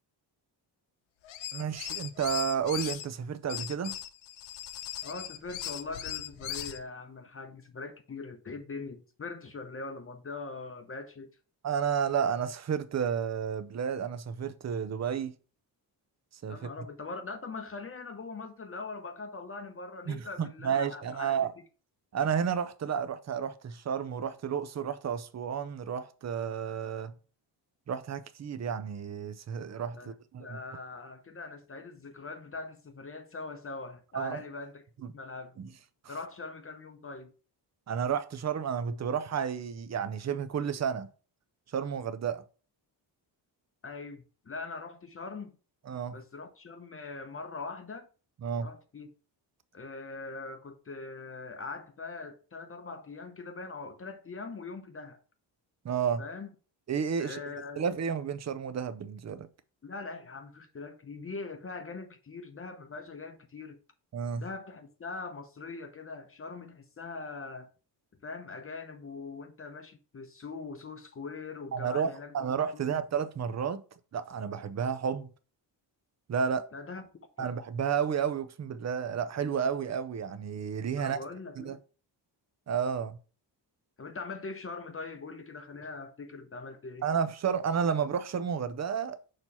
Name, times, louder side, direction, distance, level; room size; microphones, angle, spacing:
sound 1, 1.2-3.0 3.5-6.8, left 11 dB, 85° left, 0.8 m, -38 dB
voice 1, 1.5-4.0 11.6-15.3 16.4-16.7 20.1-21.5 22.1-27.1 27.9-30.6 34.1-34.4 35.0-35.1 35.6-35.7 37.9-41.1 41.7-42.4 45.9-46.2 48.4-48.7 55.8-56.2 56.9-57.4 57.8-59.5 64.1-64.5 71.7-73.8 74.1-75.3 76.3-76.7 77.4-81.2 81.6-81.8 82.7-83.2 87.0-89.2, right 7 dB, 35° right, 0.6 m, -31 dB
voice 2, 5.0-11.3 16.5-21.5 29.9-30.1 30.4-34.8 35.1-35.6 36.1-37.3 43.8-45.6 46.1-48.1 48.6-49.1 49.7-55.2 56.2-56.5 57.2-57.8 59.8-63.8 64.4-67.7 68.2-72.5 72.7-73.0 76.7-77.1 77.4-77.5 80.9-81.8 84.0-87.0, left 3 dB, 30° left, 0.7 m, -42 dB
6.5 x 3.0 x 5.4 m
wide cardioid pair, 145°, 45 cm